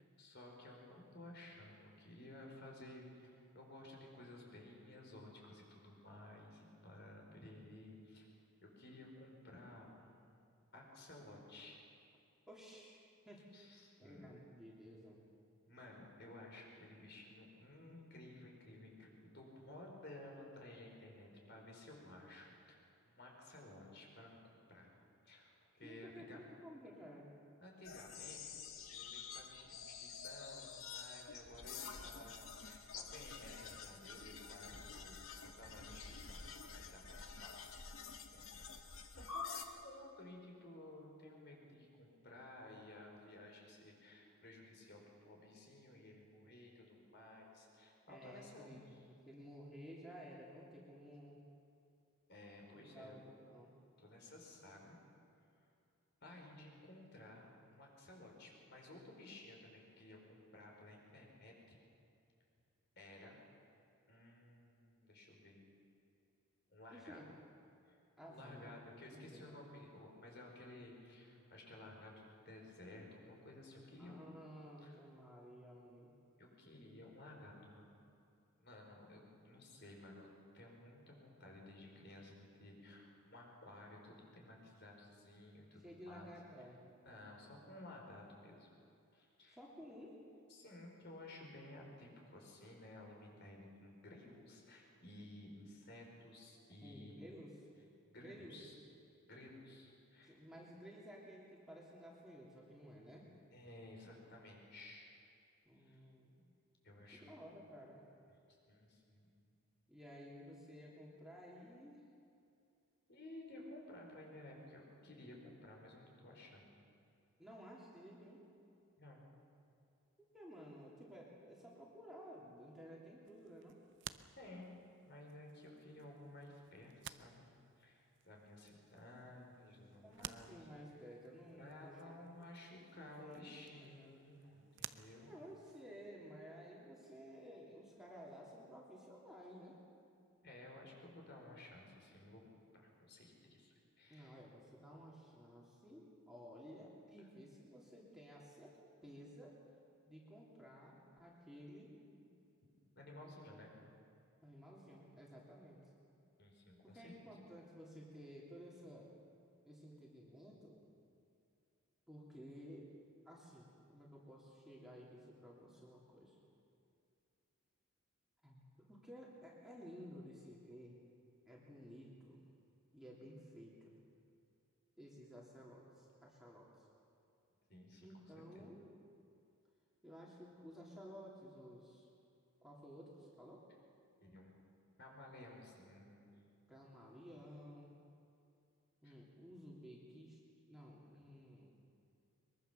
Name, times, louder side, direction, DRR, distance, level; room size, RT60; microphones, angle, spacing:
voice 1, 0.2-8.3 8.6-10.4 10.7-11.8 13.5-14.3 15.7-24.4 24.7-24.9 25.2-26.4 27.6-28.6 28.9-36.4 36.7-38.9 39.1-48.7 52.3-53.2 54.0-55.0 56.2-61.8 63.0-63.4 64.1-65.6 66.7-67.2 67.9-68.0 68.3-72.1 72.4-74.3 74.8-74.9 76.4-77.9 78.6-80.3 80.5-86.3 87.0-88.7 89.1-89.6 90.5-97.2 98.0-98.8 99.3-100.4 103.5-105.1 105.8-106.0 106.8-107.3 108.7-109.3 113.1-116.7 119.0-119.3 124.4-127.4 127.8-130.6 131.5-135.3 140.4-144.4 153.0-153.7 156.4-157.1 177.7-178.1 178.3-178.7 184.2-184.5 185.0-186.3 189.0-189.2, left 1 dB, 50° left, 0 dB, 4.8 m, -56 dB
voice 2, 12.5-13.0 13.2-13.4 14.0-15.2 25.8-27.3 48.1-51.4 52.7-53.7 66.9-67.2 68.2-69.6 74.0-76.1 85.8-86.8 89.5-90.2 96.8-97.6 98.2-98.8 100.3-103.3 105.7-106.4 107.1-108.0 109.9-112.0 117.4-118.4 120.3-123.8 130.0-132.2 133.0-134.3 135.3-139.8 144.1-149.5 150.0-152.2 154.4-155.8 156.8-159.1 159.6-160.8 162.1-162.9 163.2-166.4 168.4-171.0 171.4-172.4 172.9-174.0 175.0-176.9 178.0-178.9 180.0-182.1 182.6-183.6 186.7-187.9 189.0-190.4 190.7-191.7, equal, ahead, -5 dB, 3.1 m, -55 dB
sound 1, 27.8-39.7, left 5 dB, 65° left, 1.8 m, -49 dB
sound 2, 123.2-136.1, right 10 dB, 55° right, 0.6 m, -57 dB
23.0 x 22.5 x 7.0 m, 2.5 s
head